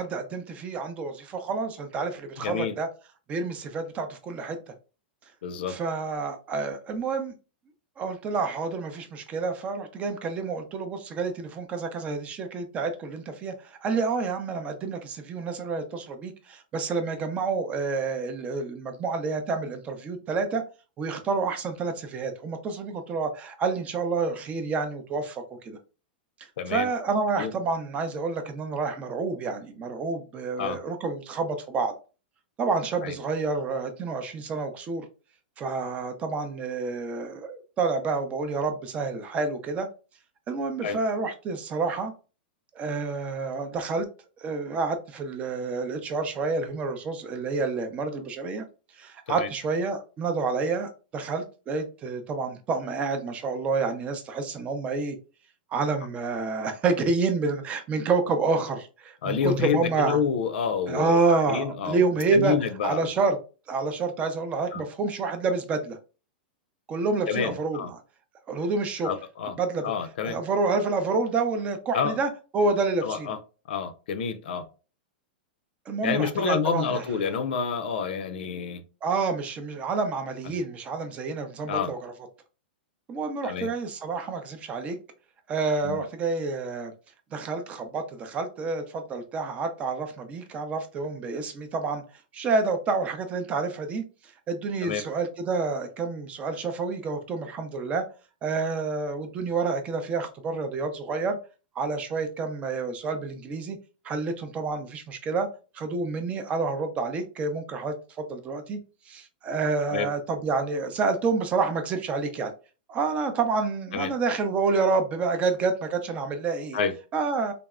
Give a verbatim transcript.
حد قدّمت فيه عنده وظيفة وخلاص، أنت عارف اللي بيتخرّج جميل. ده بيرمي السيفيهات بتاعته في كل حتّة. ف بالضبط. آآ المهم قُلت لها: "حاضر ما فيش مشكلة." فرُحت جاي مكلّمه وقُلت له: "بُص جالي تليفون كذا، كذا، هي دي الشركة دي بتاعتكم اللي أنت فيها؟" قال لي: "آه يا عم أنا مقدّم لك الCV والناس قالوا لي هيتصلوا بيك، بس لمّا يجمّعوا آآ ال المجموعة اللي هي هتعمل interview التلاتة ويختاروا أحسن تلات سيفيهات، هم اتصلوا بيك؟" قُلت له: "آه." قال لي: "إن شاء الله خير يعني وتوفّق وكده." تمام. فأنا رايح طبعًا عايز أقول لك إن أنا رايح مرعوب يعني، مرعوب آه. رُكبي بتخبّط في بعض. طبعًا شاب أيوه. صغير اتنين وعشرين سَنة وكسور، فطبعًا طالع بقى وباقول يا رب سهِّل الحال وكده. المهم أيوه. فرُحت الصراحة آآ دخلت آآ قعدت في ال الHR شوية الhuman resource اللي هي الموارد البشرية، قعدت تمام. شوية نادوا عليّا، دخلت لقيت طبعًا الطقم قاعد ما شاء الله يعني ناس تحس إن هم إيه، عَالَم جايين من من كوكب آخر، آه، من ليهم كتر ما هيبة كده هم و آه، آه، وجايين آه، ليهم هيبة مستنيينك على بقى. شرط، على شرط عايز أقول لحضرتك ما آه. فيهمش واحد لابس بدلة، كلّهم لابسين كمان! آه. أفرول، هدوم طَب الشغل، آه، البدلة ب آه، تمام. الأفرول عارف الأفرول ده والكحلي آه، ده، هو ده اللي طبعًا لابسينه. آه، آه، جميل آه. المهم يعني مش رُحت شغل جاي على المَبنى طبعًا على طول، يعني هم آه، يعني آه، مش مش عَالَم آه. عمليين، مش عَالَم زيّنا بنظام بدلة آه. وجرافطة. المهم رُحت تمام. جاي الصراحة ما اكذبش عليك، آآ إمم. رُحت جاي دخلت خبّطت دخلت اتفضل ارتاح قعدت عرّفنا بيك، عرّفتهم باسمي طبعًا الشهادة وبتاع والحاجات اللي أنت عارفها دي، ادّوني تمام. سؤال كده كام سؤال شفوي جاوبتهم الحمد لله، آآ وادّوني ورقة كده فيها اختبار رياضيات صغيّر على شوية كام سؤال بالإنجليزي، حلّيتهم طبعًا ما فيش مشكلة، خدوهم منّي قالوا هنرُد عليك، ممكن حضرتك تتفضل دلوقتي. تمام. آآ طَب يعني سألتهم بصراحة ما اكذبش عليك يعني، أنا طبعًا تمام. أنا داخل وباقول يا رب بقى جات، جات ما جاتش أنا هاعمل لها إيه؟ أيوه. آآ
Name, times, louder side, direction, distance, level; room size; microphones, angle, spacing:
voice 1, 0.0-2.9 3.3-4.6 5.7-7.3 8.0-20.6 21.0-25.8 26.7-31.9 32.6-35.1 35.6-39.9 40.5-42.1 42.7-44.1 44.4-48.6 49.0-55.2 55.7-60.2 60.9-62.5 62.8-63.4 63.7-66.0 66.9-68.0 68.5-69.1 69.6-69.9 70.3-73.4 75.9-77.0 79.0-82.1 83.1-85.0 85.5-86.9 87.3-92.0 92.3-94.0 94.5-98.0 98.4-101.4 101.8-103.8 104.0-105.5 105.7-108.8 109.1-112.5 112.9-116.8 117.1-117.5, right 4 dB, 25° right, 0.5 m, -28 dB
voice 2, 2.4-2.7 5.4-5.8 26.6-26.9 27.4-27.5 30.6-30.8 33.0-33.1 40.8-41.0 49.3-49.5 59.2-62.0 62.3-63.1 64.7-64.8 67.3-67.9 69.0-69.6 69.8-70.4 71.9-72.2 73.0-73.4 73.7-74.7 76.0-78.8 80.5-80.6 81.7-81.9 83.4-83.7 85.8-86.0 94.8-95.0 109.9-110.1 113.9-114.1 116.7-116.9, left 6 dB, 75° left, 0.5 m, -28 dB
3.4 x 2.0 x 2.3 m
supercardioid pair, 145°, 6 cm